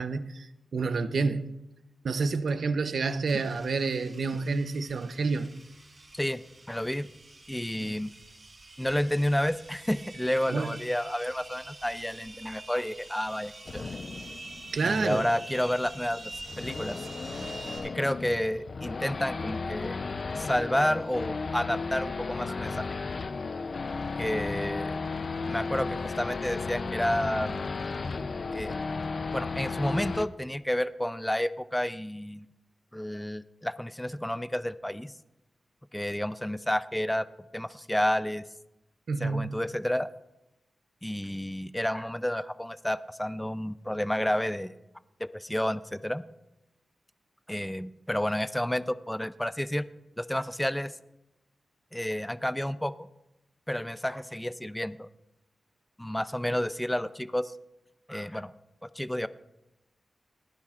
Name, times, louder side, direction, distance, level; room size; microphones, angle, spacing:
voice 1, 0.0-1.5 2.0-5.5 7.8-7.9 10.5-10.7 14.7-15.3 39.1-39.6, right 4 dB, 75° right, 0.7 m, -29 dB
Engine Startup, 3.3-17.8, right 2 dB, 45° right, 5.8 m, -46 dB
voice 2, 6.7-7.1 7.5-8.1 8.8-14.0 14.8-16.3 16.6-17.0 17.8-20.0 20.4-22.9 24.2-25.0 25.5-27.6 28.5-28.8 29.3-32.5 32.9-35.1 35.9-37.3 37.5-38.4 39.2-40.1 41.0-44.7 45.2-46.2 47.5-49.9 50.2-50.9 51.9-53.1 53.7-55.1 56.0-57.5 58.1-58.5 59.0-59.3, left 1 dB, 5° left, 0.5 m, -30 dB
Race car auto racing / Idling / Accelerating revving vroom, 13.7-30.3, left 4 dB, 55° left, 0.5 m, -34 dB
29.5 x 10.0 x 2.5 m
wide cardioid pair, 85°, 0 cm